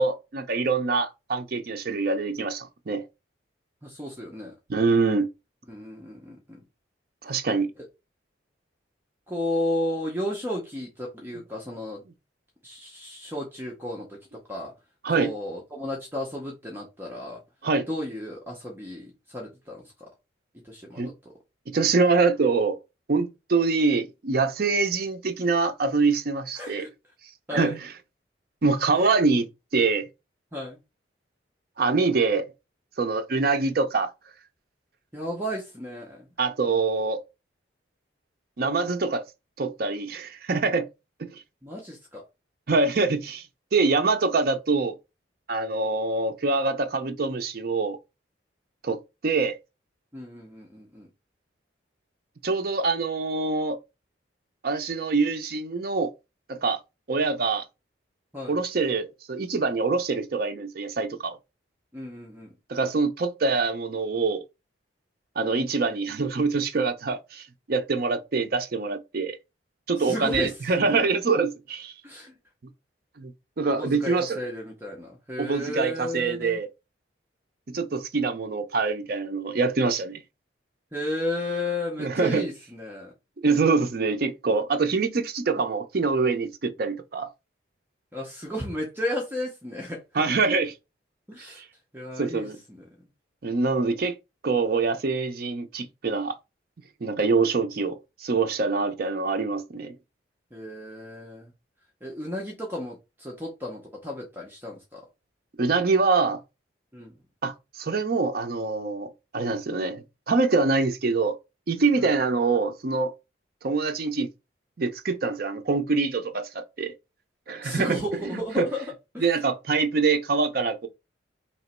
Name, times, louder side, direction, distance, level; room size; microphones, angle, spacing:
voice 1, 0.0-3.0 4.7-5.3 7.2-7.7 15.0-15.3 17.6-17.9 21.0-21.1 21.7-22.8 23.1-26.9 27.5-27.9 28.6-29.5 29.7-30.1 31.8-32.5 33.0-34.1 36.4-37.2 38.6-39.2 39.6-40.9 41.2-41.4 42.7-43.4 43.7-44.9 45.5-48.0 48.8-49.0 49.2-49.6 52.4-53.8 54.6-56.1 56.5-56.8 57.1-57.6 58.5-61.4 62.7-64.4 65.4-69.4 69.9-71.9 73.2-73.3 73.6-74.4 75.4-76.7 77.7-80.2 82.0-82.4 83.4-87.3 90.2-90.7 91.6-91.7 92.2-92.6 93.4-94.1 94.4-96.4 97.0-99.9 105.6-106.4 107.4-111.4 111.7-113.1 113.6-114.3 114.8-116.9 117.5-118.0 118.3-118.7 119.2-120.9, right 4 dB, 50° right, 0.5 m, -25 dB
voice 2, 3.8-4.5 5.7-6.6 9.3-12.0 12.6-14.2 14.5-14.7 15.1-17.4 17.9-20.1 20.6-21.3 26.5-26.9 27.5-27.7 30.5-30.8 35.1-36.3 41.6-42.2 50.1-51.1 58.3-58.6 61.9-62.5 70.0-71.0 72.0-72.3 73.7-76.6 80.9-83.1 88.1-90.3 91.3-91.6 91.9-92.8 100.5-101.5 102.0-105.0 106.9-107.1 112.0-112.1 117.6-119.4, left 1 dB, 10° right, 0.7 m, -33 dB
3.1 x 2.9 x 4.2 m
head